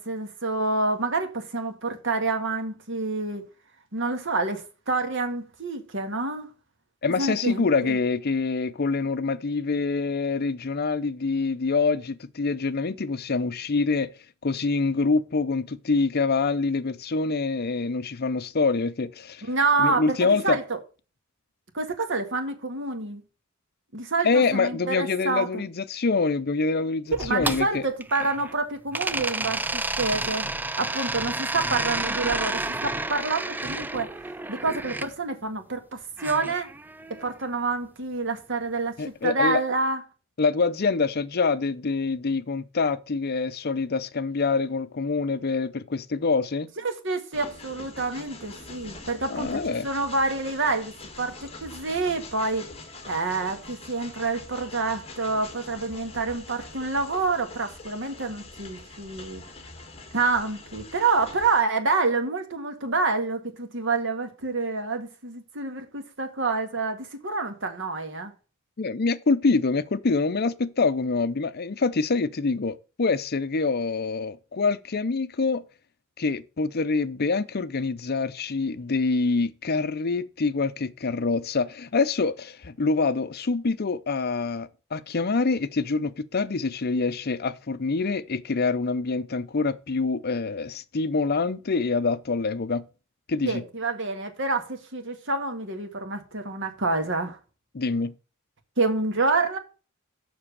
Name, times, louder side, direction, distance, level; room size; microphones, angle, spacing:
voice 1, 0.0-3.4 3.9-6.5 7.2-8.0 19.5-20.8 21.7-23.2 23.9-25.6 27.2-30.5 30.8-34.2 34.5-36.7 37.1-40.0 46.8-52.7 53.1-59.4 60.1-68.3 93.5-97.4 98.8-99.6, right 3 dB, 65° right, 1.9 m, -28 dB
voice 2, 7.0-14.1 14.4-19.4 19.8-20.6 24.2-27.9 39.0-39.6 40.4-46.7 49.3-49.9 68.8-75.6 76.2-92.9 93.3-93.6 97.7-98.1, left 4 dB, 50° left, 0.6 m, -25 dB
sound 1, 27.1-28.5 28.9-35.1 36.2-37.3, right 2 dB, 10° right, 0.4 m, -30 dB
Train, 47.3-61.6, left 3 dB, 30° left, 2.0 m, -44 dB
7.4 x 6.1 x 6.9 m
head